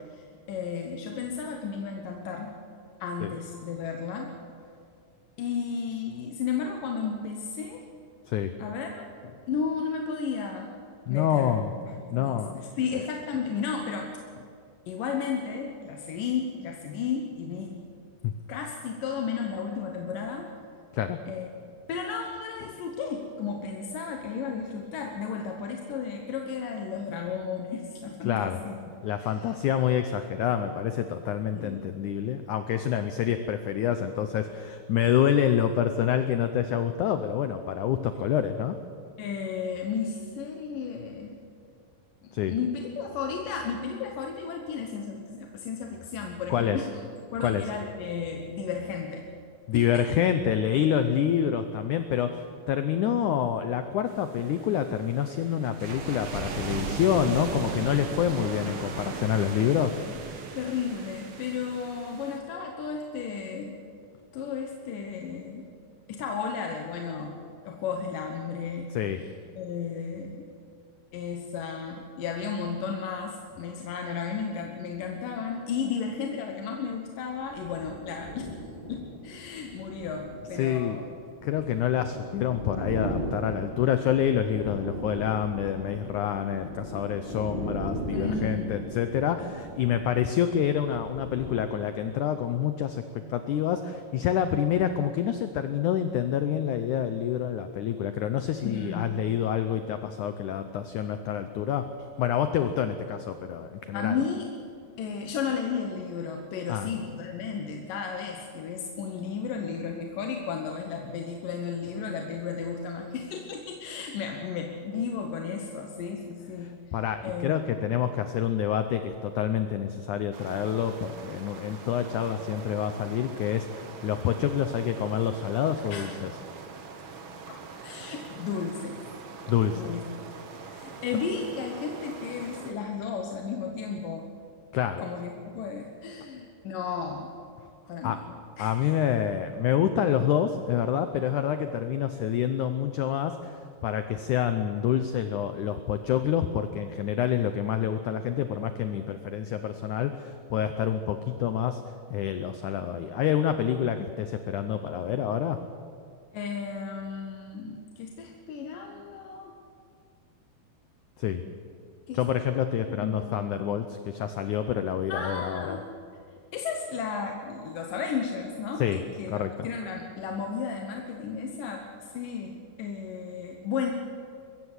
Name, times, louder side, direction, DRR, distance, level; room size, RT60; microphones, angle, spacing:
voice 1, 0.0-2.6 3.0-4.3 5.4-7.8 8.6-10.8 11.1-14.5 14.9-17.8 18.5-20.5 21.3-21.5 21.9-28.8 29.2-29.6 31.5-31.8 39.2-41.4 42.2-47.1 47.3-49.3 49.7-50.0 60.0-60.2 60.5-63.8 64.3-65.7 66.1-67.4 67.7-69.3 69.5-70.5 71.1-78.5 78.8-81.1 88.1-88.8 98.6-99.2 103.9-104.5 105.0-117.0 117.2-117.8 125.9-126.1 127.5-129.0 129.7-130.0 130.6-134.3 135.0-137.3 137.9-138.3 138.6-138.9 156.3-159.6 162.1-162.2 162.9-163.5 165.1-165.9 166.5-173.9, left 6 dB, 65° left, 3 dB, 2.5 m, -34 dB
voice 2, 11.1-11.7 12.1-12.6 12.9-13.1 18.2-18.3 20.9-21.2 28.2-28.6 29.0-38.8 42.3-42.5 46.5-46.8 47.4-47.6 49.7-60.0 68.9-69.2 80.6-81.1 81.4-101.9 102.2-104.2 106.7-106.9 116.9-126.3 129.5-129.9 134.7-135.0 138.0-138.2 138.6-151.8 152.1-155.6 161.2-161.4 162.1-165.8 168.8-169.0 169.3-169.5, left 10 dB, 90° left, 9 dB, 1.7 m, -27 dB
sound 1, 54.1-62.4, right 5 dB, 55° right, 1.6 m, -37 dB
sound 2, 77.3-91.5, equal, 10° left, 6.9 m, -37 dB
sound 3, 120.3-132.7, right 5 dB, 85° right, 1.1 m, -44 dB
22.0 x 15.5 x 8.1 m, 2.4 s
omnidirectional pair, 4.6 m